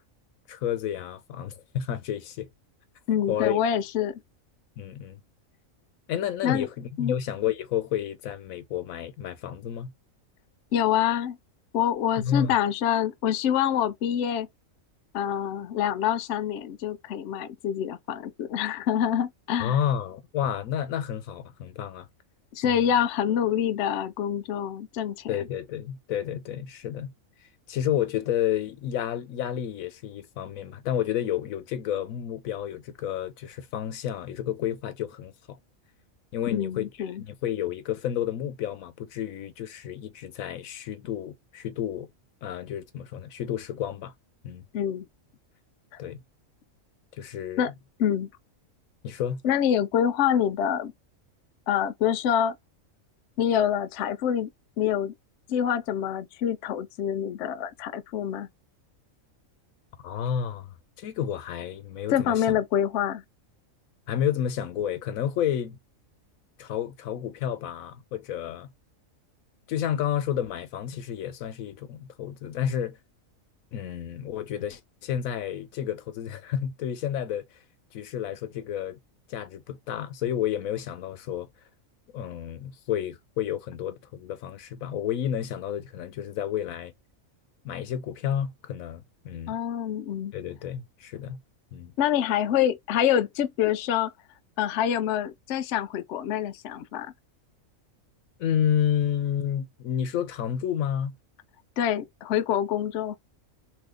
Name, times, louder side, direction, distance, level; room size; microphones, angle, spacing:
voice 1, 0.5-2.5 3.3-3.6 4.8-5.2 6.1-9.9 12.1-12.5 19.6-22.1 22.6-23.0 25.3-27.1 27.7-35.6 36.3-36.9 37.2-42.1 42.4-44.1 44.4-44.6 46.0-46.2 47.2-47.7 49.0-49.4 60.0-62.6 64.1-65.8 66.6-68.7 69.7-73.0 73.7-77.4 77.9-79.0 79.3-81.5 82.1-86.9 87.6-89.6 90.3-91.4 91.7-91.9 98.4-101.2, left 10 dB, 80° left, 1.1 m, -30 dB
voice 2, 3.1-4.2 6.4-6.7 7.0-7.2 10.7-11.4 11.7-14.5 15.1-19.8 22.5-25.3 36.5-37.2 44.7-45.1 47.6-47.7 48.0-48.3 49.4-50.9 51.7-52.6 53.4-54.5 54.8-55.1 55.5-58.5 62.1-63.2 89.5-90.3 92.0-94.1 94.6-97.1 101.8-103.2, left 9 dB, 65° left, 0.8 m, -26 dB
2.8 x 2.2 x 3.6 m
omnidirectional pair, 1.4 m